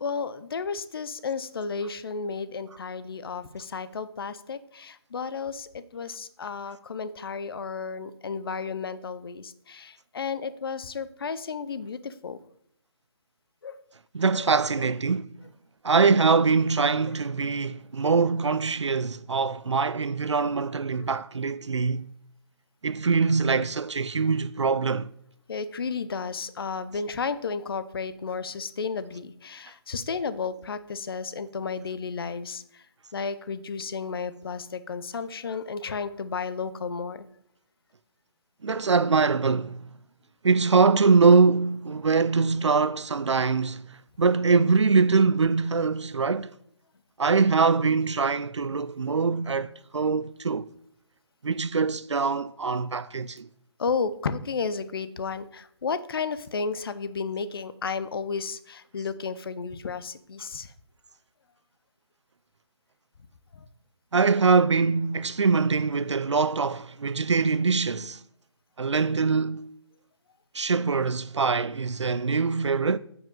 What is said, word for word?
Well, there was this installation made entirely of recycled plastic bottles. It was a commentary on environmental waste, and it was surprisingly beautiful. That's fascinating. I have been trying to be more conscious of my environmental impact lately. It feels like such a huge problem. Yeah, it really does. Uh, I've been trying to incorporate more sustainably, sustainable practices into my daily lives, like reducing my plastic consumption and trying to buy local more. That's admirable. It's hard to know where to start sometimes, but every little bit helps, right? I have been trying to look more at home too, which cuts down on packaging. Oh, cooking is a great one. What kind of things have you been making? I'm always looking for new recipes. I have been experimenting with a lot of vegetarian dishes. A lentil shepherd's pie is a new favorite,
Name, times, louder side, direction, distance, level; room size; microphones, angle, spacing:
voice 1, 0.0-12.4 13.6-13.8 14.3-14.9 21.0-21.1 25.5-32.9 33.1-37.3 53.8-60.7 63.5-63.7, left 5 dB, 55° left, 0.7 m, -33 dB
voice 2, 14.1-15.3 15.8-22.1 22.8-25.1 38.6-39.8 40.4-46.5 47.2-50.7 51.4-53.5 64.1-68.2 68.8-69.7 70.5-73.0, right 4 dB, 85° right, 0.4 m, -23 dB
7.8 x 5.2 x 5.4 m
figure-of-eight pair, 145°, 15 cm